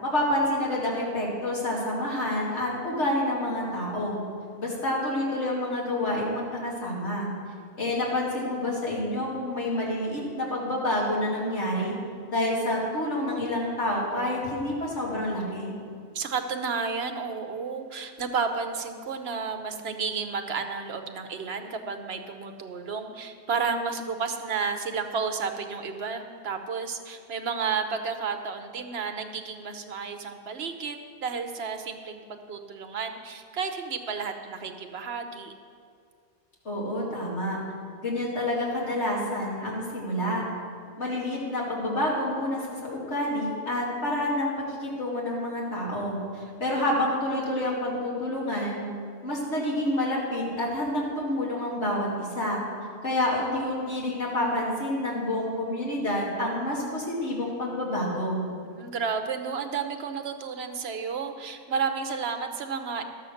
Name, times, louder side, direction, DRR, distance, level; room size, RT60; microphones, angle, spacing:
voice 1, 0.0-4.2 4.6-7.3 7.8-11.9 12.3-15.7 36.6-37.6 38.0-40.4 41.0-48.9 49.2-52.6 53.0-58.4, left 1 dB, 75° left, -5 dB, 2.7 m, -28 dB
voice 2, 16.1-35.5 46.4-46.5 58.6-63.0, right 5 dB, 60° right, 7 dB, 1.0 m, -32 dB
12.5 x 7.5 x 6.4 m, 2.2 s
omnidirectional pair, 1.2 m